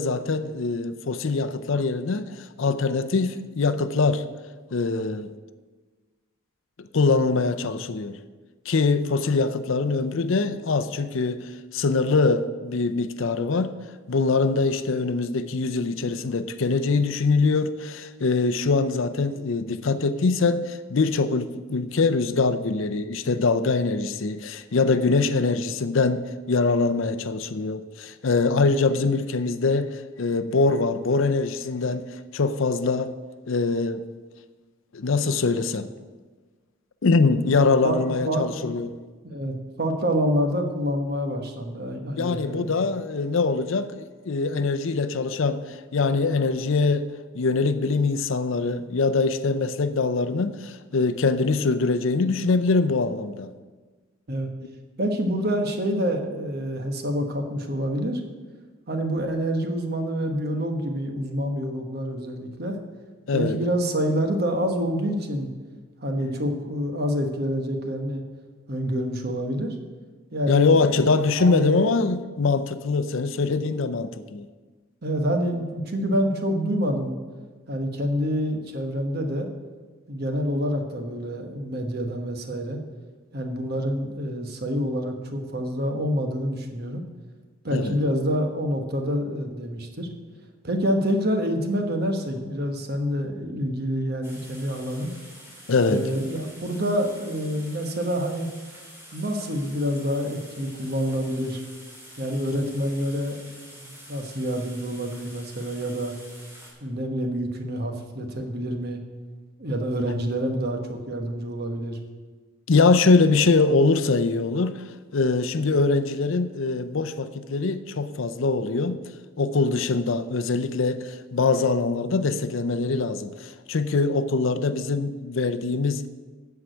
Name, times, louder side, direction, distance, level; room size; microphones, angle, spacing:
voice 1, 0.0-4.2 4.7-5.3 6.9-8.2 8.7-13.7 14.1-32.0 32.3-33.1 33.5-34.0 34.9-35.9 37.0-39.0 42.2-47.1 47.3-53.5 63.3-63.6 70.5-74.5 87.7-88.0 95.7-96.0 110.1-110.2 112.7-114.8 115.1-119.0 119.4-126.1, left 3 dB, 70° left, 0.5 m, -23 dB
voice 2, 37.5-38.6 39.2-42.7 54.3-54.5 55.0-58.2 58.9-62.8 63.3-65.5 66.0-68.2 68.7-69.7 70.3-71.9 75.0-77.2 77.7-79.5 80.1-82.8 83.3-87.0 87.6-90.1 90.6-95.1 95.9-98.5 99.1-101.6 102.2-106.1 106.8-109.0 109.6-112.0, equal, 45° right, 1.2 m, -27 dB
Frying in oil, 94.2-106.7, equal, 10° right, 2.7 m, -47 dB
13.0 x 4.8 x 7.7 m
head